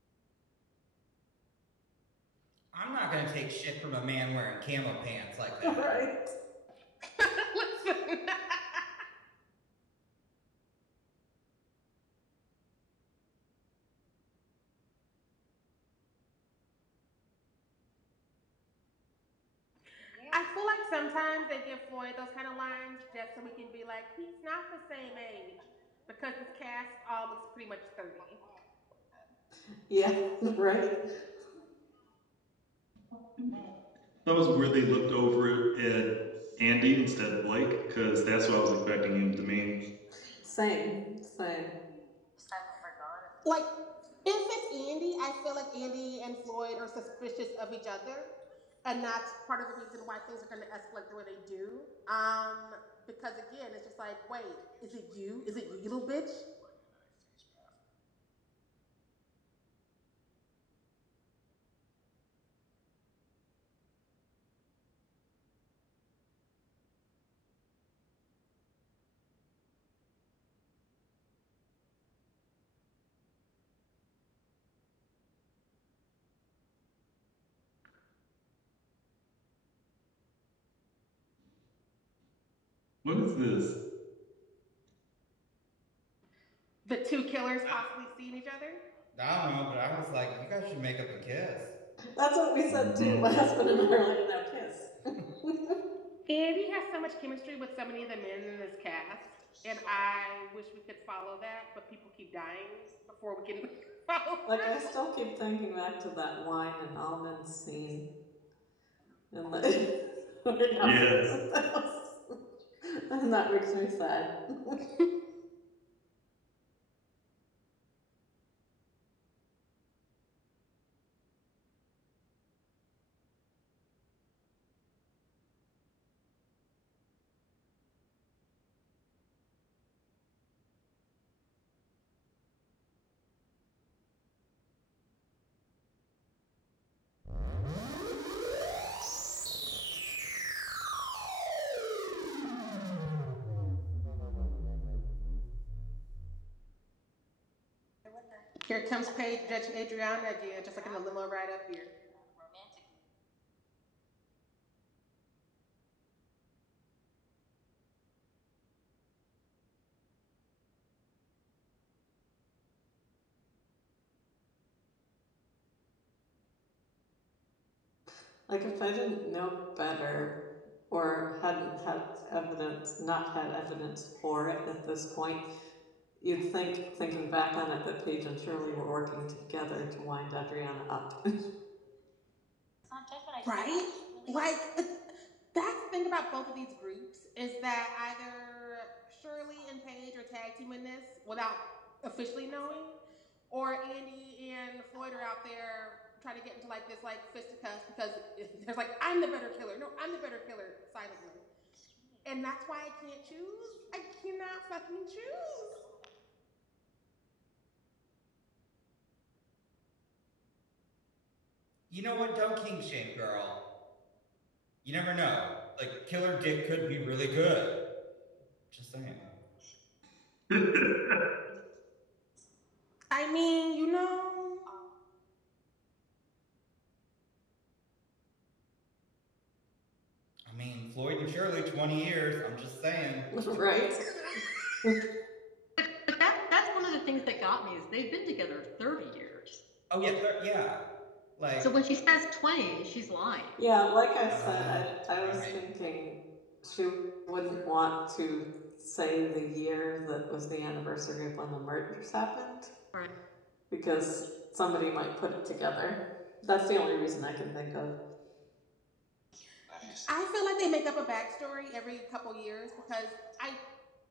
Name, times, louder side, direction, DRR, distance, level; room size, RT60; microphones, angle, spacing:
voice 1, 2.7-5.9 87.7-87.8 89.1-91.6 93.6-94.0 211.9-213.5 214.8-215.5 215.8-217.7 218.7-219.2 230.5-233.2 239.9-240.8 241.4-241.7 244.3-244.9 245.2-245.6, right 2 dB, 45° right, 3 dB, 5.8 m, -34 dB
voice 2, 5.6-6.1 29.5-31.2 31.5-31.6 40.1-42.0 92.0-94.7 95.0-95.2 95.4-95.8 104.5-108.0 109.3-110.1 110.4-110.9 111.3-111.8 112.3-112.4 112.8-114.8 168.1-168.2 168.5-170.3 170.9-172.0 172.3-175.7 176.2-176.7 177.0-181.5 233.3-233.9 234.8-235.0 243.6-246.1 246.6-246.9 247.3-248.4 248.9-252.5 253.7-254.3 254.5-256.0 256.4-257.9, left 1 dB, 20° left, 1 dB, 4.9 m, -33 dB
voice 3, 7.0-9.1 19.8-25.5 26.1-28.6 29.1-29.3 42.4-43.7 44.2-48.3 48.6-52.8 53.2-54.5 54.8-56.4 86.9-88.8 96.3-102.9 103.2-104.7 109.4-109.6 114.8-115.1 148.0-151.9 152.1-152.7 182.9-184.9 185.1-185.3 185.5-187.1 187.4-191.6 192.0-192.9 193.5-201.4 201.8-201.9 202.2-205.7 219.2-219.7 223.1-224.8 234.0-235.1 259.3-263.6, equal, ahead, 0 dB, 2.1 m, -38 dB
voice 4, 33.4-33.7 34.3-36.2 36.6-39.8 40.2-40.4 83.0-83.6 92.7-93.2 110.8-111.2 220.5-221.2, right 1 dB, 65° right, 1 dB, 7.4 m, -28 dB
sound 1, 137.3-146.4, right 1 dB, 20° right, 3.3 m, -37 dB
voice 5, 235.8-239.6 241.6-243.6 252.9-253.1, left 4 dB, 90° left, 7 dB, 2.5 m, -31 dB
20.5 x 18.0 x 9.2 m, 1.2 s
head